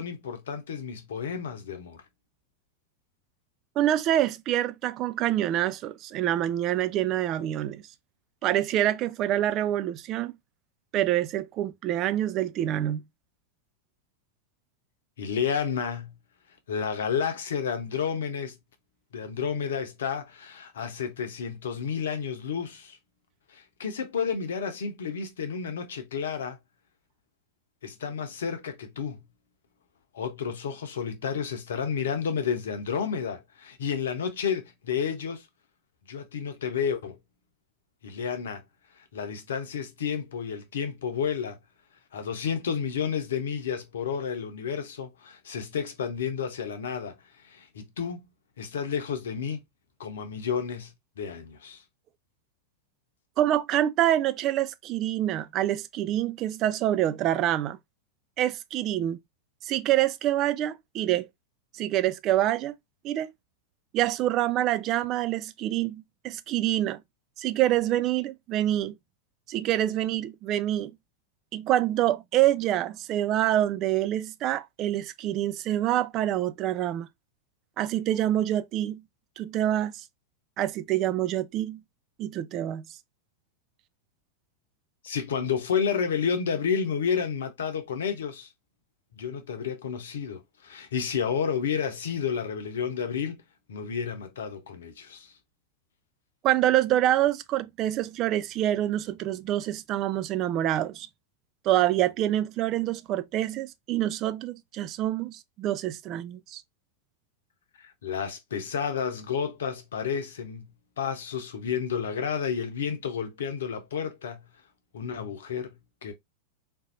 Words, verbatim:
Son importantes mis poemas de amor. Uno se despierta con cañonazos en la mañana llena de aviones. Pareciera que fuera la revolución, pero es el cumpleaños del tirano. Ileana, la galaxia de Andrómeda, de Andrómeda está a setecientos mil años luz. ¿Qué se puede mirar a simple vista en una noche clara? Está más cerca que tú. Otros ojos solitarios estarán mirándome desde Andrómeda, y en la noche de ellos yo a ti no te veo. Ileana, la distancia es tiempo y el tiempo vuela. A doscientos millones de millas por hora el universo se está expandiendo hacia la nada, y tú estás lejos de mí como a millones de años. Como canta de noche la esquirina al esquirín que está sobre otra rama. Esquirín, si querés que vaya, iré. Si querés que vaya, iré. Y a su rama la llama el esquirín. Esquirina, si querés venir, vení. Si querés venir, vení. Y cuando ella se va a donde él está, el esquirín se va para otra rama. Así te llamo yo a ti, tú te vas. Así te llamo yo a ti y tú te vas. Si cuando fue la rebelión de abril me hubieran matado con ellos, yo no te habría conocido. Y si ahora hubiera sido la rebelión de abril, me hubiera matado con ellos. Cuando los dorados corteses florecieron, nosotros dos estábamos enamorados. Todavía tienen flores los corteses y nosotros ya somos dos extraños. Las pesadas gotas parecen pasos subiendo la grada y el viento golpeando la puerta, una mujer que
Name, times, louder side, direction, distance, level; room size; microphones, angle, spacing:
voice 1, 0.0-2.0 15.2-16.1 16.7-18.6 19.1-23.0 23.5-26.6 27.8-29.2 30.1-35.5 36.1-37.2 38.0-38.6 39.1-41.6 42.1-47.2 47.4-48.3 48.6-49.6 50.0-50.9 51.2-51.8 85.0-88.5 89.1-93.4 93.7-95.3 107.8-110.7 111.0-114.4 114.9-115.7 116.0-116.1, left 7 dB, 65° left, 0.8 m, -31 dB
voice 2, 3.8-7.8 8.4-10.3 10.9-13.0 53.4-57.8 58.4-59.2 59.6-61.3 61.7-62.7 63.0-63.3 63.9-67.0 67.4-68.9 69.5-70.9 71.5-77.1 77.8-79.0 79.4-80.0 80.6-81.8 82.2-82.8 96.4-101.1 101.6-106.6, right 13 dB, 40° right, 0.3 m, -26 dB
3.7 x 2.7 x 2.6 m
figure-of-eight pair, 90°, 0 cm